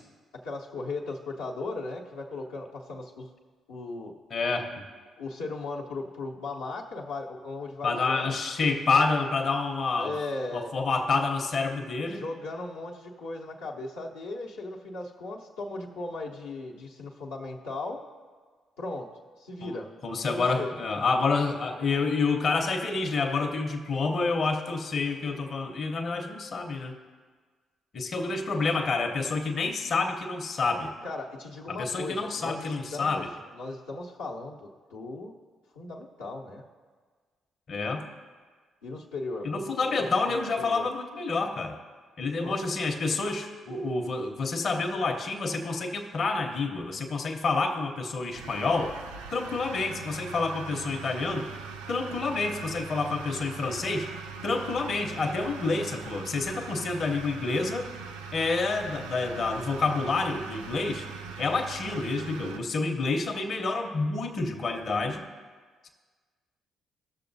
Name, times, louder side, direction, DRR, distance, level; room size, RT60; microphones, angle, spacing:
voice 1, 0.3-3.3 3.7-4.1 5.2-8.4 10.0-10.7 12.1-18.0 18.8-19.1 19.4-19.9 20.3-20.8 28.8-29.0 31.0-33.3 33.5-35.3 35.7-36.6 38.8-39.7 40.0-40.9 42.4-42.6, left 3 dB, 85° left, -5 dB, 0.9 m, -37 dB
voice 2, 4.3-4.7 7.8-10.1 10.5-12.2 19.6-26.9 27.9-30.9 31.7-33.3 37.7-38.0 39.4-41.8 42.2-48.9 49.3-51.5 51.9-54.1 54.4-57.9 58.3-61.0 61.4-65.2 65.8-65.9, left 3 dB, 50° left, 4 dB, 0.9 m, -28 dB
sound 1, 48.3-62.6, right 5 dB, 85° right, 0.5 m, -41 dB
16.5 x 6.7 x 2.7 m, 1.5 s
hypercardioid pair, 45°, 0 cm